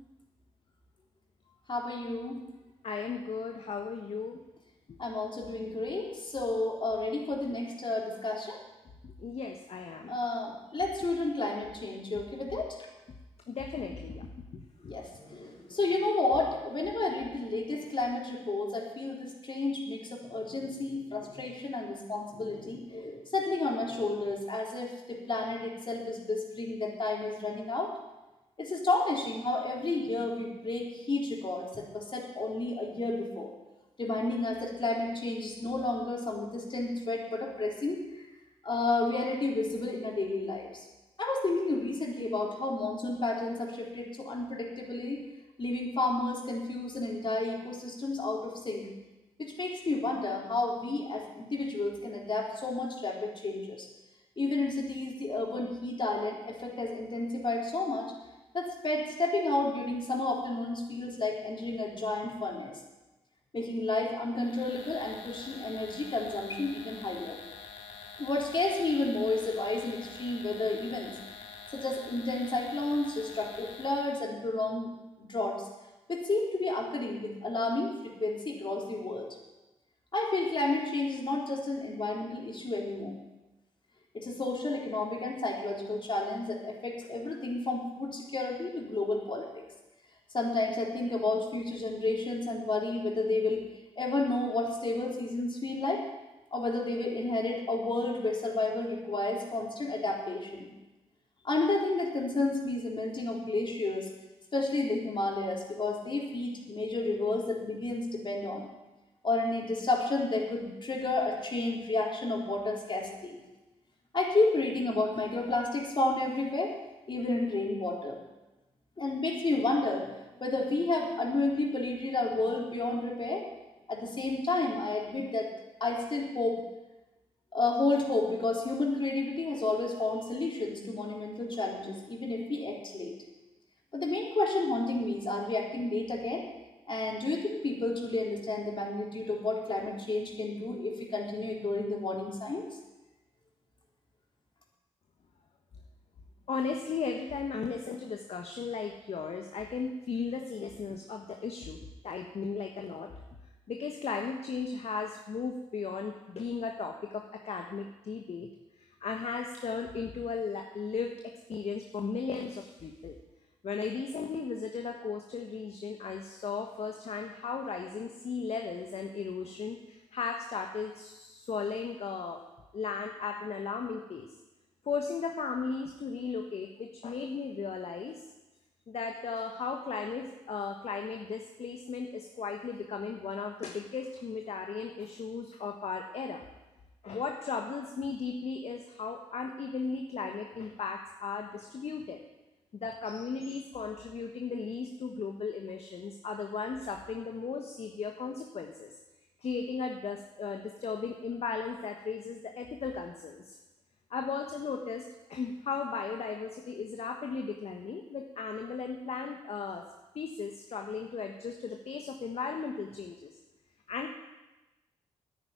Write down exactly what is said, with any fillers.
How are you? I am good. How are you? I'm also doing great. So, uh, ready for the next uh, discussion? Yes, I am. Uh, let's do it on climate change. You okay with it? Definitely, yeah. Yes. So, you know what? Whenever I read the latest climate reports, I feel this strange mix of urgency, frustration, and responsibility settling on my shoulders as if the planet itself is whispering that time is running out. It's astonishing how every year we break heat records that were set only a year before, reminding us that climate change is no longer some distant threat but a pressing uh, reality visible in our daily lives. I was thinking recently about how monsoon patterns have shifted so unpredictably, leaving farmers confused and entire ecosystems out of sync, which makes me wonder how we as individuals can adapt so much rapid changes. Even in cities, the urban heat island effect has intensified so much that spe- stepping out during summer afternoons feels like entering a giant furnace, making life uncontrollable and pushing energy consumption even higher. What scares me even more is the rise in extreme weather events, such as intense cyclones, destructive floods, and prolonged droughts, which seem to be occurring with alarming frequency across the world. I feel climate change is not just an environmental issue anymore. It's a social, economic, and psychological challenge that affects everything from food security to global politics. Sometimes I think about future generations and worry whether they will ever know what stable seasons feel like, or whether they will inherit a world where survival requires constant adaptation. Another thing that concerns me is the melting of glaciers, especially in the Himalayas, because they feed major rivers that millions depend on, or any disruption that could trigger a chain reaction of water scarcity. I keep reading about microplastics found everywhere, even in rainwater, and it makes me wonder whether we have unknowingly polluted our world beyond repair. At the same time, I admit that I still hope, uh, hold hope because human creativity has always found solutions to monumental challenges, even if we act late. But the main question haunting me is, are we acting late again? And do you think people truly understand the magnitude of what climate change can do if we continue ignoring the warning signs? Honestly, every time I listen to discussion like yours, I can feel the seriousness of the issue tightening like a knot. Because climate change has moved beyond being a topic of academic debate and has turned into a li- lived experience for millions of people. When I recently visited a coastal region, I saw firsthand how rising sea levels and erosion have started swallowing uh, land at an alarming pace, forcing the families to relocate, which made me realize that uh, how climate uh, climate displacement is quietly becoming one of the biggest humanitarian issues of our era. What troubles me deeply is how unevenly climate impacts are distributed. The communities contributing the least to global emissions are the ones suffering the most severe consequences, creating a dis- uh, disturbing imbalance that raises the ethical concerns. I've also noticed how biodiversity is rapidly declining, with animal and plant uh, species struggling to adjust to the pace of environmental changes. And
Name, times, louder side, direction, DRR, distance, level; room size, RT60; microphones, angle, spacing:
voice 1, 1.7-2.4 5.0-8.6 10.1-12.8 14.8-27.9 28.6-33.5 34.0-38.0 38.6-40.8 41.2-45.2 45.6-48.9 49.4-53.9 54.4-58.1 58.5-62.7 63.5-67.4 68.2-71.2 71.7-74.9 75.2-75.7 76.1-79.3 80.1-83.2 84.1-89.5 90.3-93.6 94.0-96.0 96.5-100.7 101.4-104.1 104.5-108.7 109.2-113.4 114.1-116.8 117.1-118.2 119.0-120.1 120.4-123.5 123.9-125.5 125.8-126.6 127.5-133.1 133.9-136.5 136.9-142.6, left 2 dB, 45° left, 0 dB, 4.0 m, -31 dB
voice 2, 2.8-4.4 4.9-5.0 5.7-5.8 9.0-10.2 13.5-14.9 146.5-151.8 152.0-153.1 153.7-158.5 159.0-163.2 163.6-172.4 172.7-174.3 174.8-178.1 178.9-186.4 187.0-192.2 192.7-198.9 199.4-203.6 204.1-209.8 210.1-213.3 213.9-214.1, left 5 dB, 60° left, 4 dB, 1.3 m, -36 dB
sound 1, 64.4-74.2, left 5 dB, 85° left, 1.6 m, -47 dB
10.0 x 9.7 x 9.4 m, 1.1 s
supercardioid pair, 45°, 12 cm